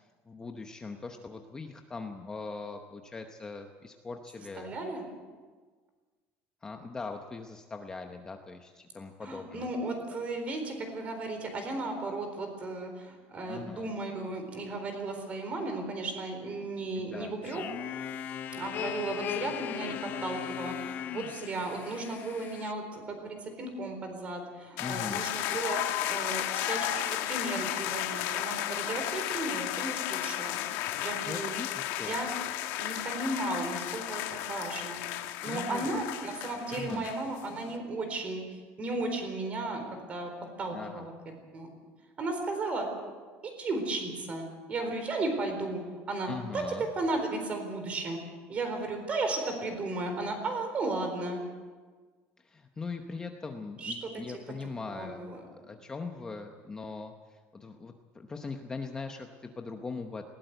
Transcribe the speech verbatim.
в будущем, то, что вот вы их там, а, получается, испортили. Заставляли? А, да, вот вы их заставляли, да, то есть и тому подобное. Ну, вот, э, видите, как вы говорите, а я наоборот вот, э, э, Мгм. думаю и говорила своей маме, ну, конечно, не не в Да. упрек, а говорила: "Вот зря ты меня не подталкивала, вот зря, вот нужно было меня, вот, как говорится, пинком под зад, э, Мгм. нужно было, э, всячески примеры приводить". Она говорит: "Да какие примеры? Ты не слушала". Я Ну, говорю: вот видите? "Я не понимала, насколько это важно". Но она, Мгм. на самом деле, Мгм. моя мама, она не очень не очень меня как-то Ага. подталкивала к этому. Она сказала: "Иди учиться". Я говорю: "Я не пойду". Она: "Да, тебе Мгм. понадобится в будущем". Я говорю: "Да, я что-то придумаю". Она: "А, ну ладно". Ну и при этом й Что-то я типа такого понимаю, было. о чем вы, но вот в вот п просто никогда не знаешь, как ты по-другому бы от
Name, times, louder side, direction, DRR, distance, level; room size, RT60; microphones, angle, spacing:
voice 1, 0.3-4.7 6.6-9.7 13.5-13.8 17.0-17.3 24.8-25.2 30.9-32.2 35.5-36.1 36.7-37.1 40.7-41.1 46.2-46.9 52.4-60.3, left 4 dB, 15° left, 4 dB, 0.9 m, -41 dB
voice 2, 4.6-5.0 9.2-17.6 18.5-30.6 31.0-31.5 32.0-32.3 32.8-35.0 35.4-38.4 38.8-40.3 40.6-41.1 41.5-41.7 42.2-42.9 43.4-45.8 46.1-48.2 48.5-51.4 53.8-54.4 54.8-55.4, right 2 dB, 25° right, 5 dB, 4.1 m, -35 dB
sound 1, 17.4-22.7, left 9 dB, 40° left, 0.6 m, -38 dB
sound 2, 24.8-37.5, left 12 dB, 75° left, 1.4 m, -34 dB
20.0 x 18.0 x 8.0 m, 1.4 s
cardioid pair, 175°, 5 cm